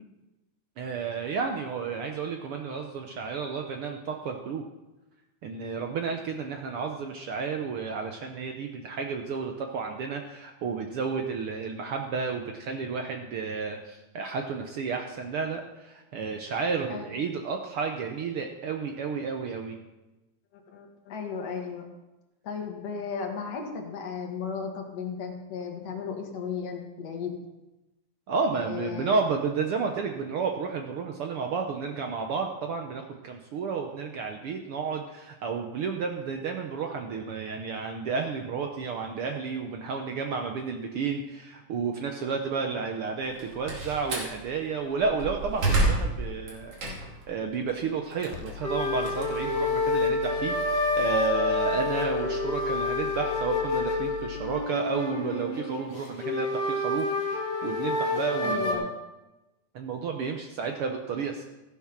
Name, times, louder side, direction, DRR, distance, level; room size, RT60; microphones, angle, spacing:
voice 1, 0.8-4.6 5.4-19.8 28.3-46.7 47.3-58.9 59.7-61.4, right 5 dB, 75° right, 4 dB, 1.3 m, -31 dB
voice 2, 20.7-21.9 22.4-27.3 28.5-29.1 58.4-58.9, left 6 dB, 60° left, 2 dB, 2.5 m, -35 dB
Slam, 43.2-44.4 44.9-47.3 47.7-50.1, right 2 dB, 50° right, 3.3 m, -29 dB
sound 1, 48.3-54.7, left 12 dB, 85° left, 1.5 m, -42 dB
sound 2, 48.6-58.7, left 3 dB, 45° left, 1.8 m, -28 dB
15.0 x 7.3 x 5.8 m, 1.0 s
omnidirectional pair, 3.6 m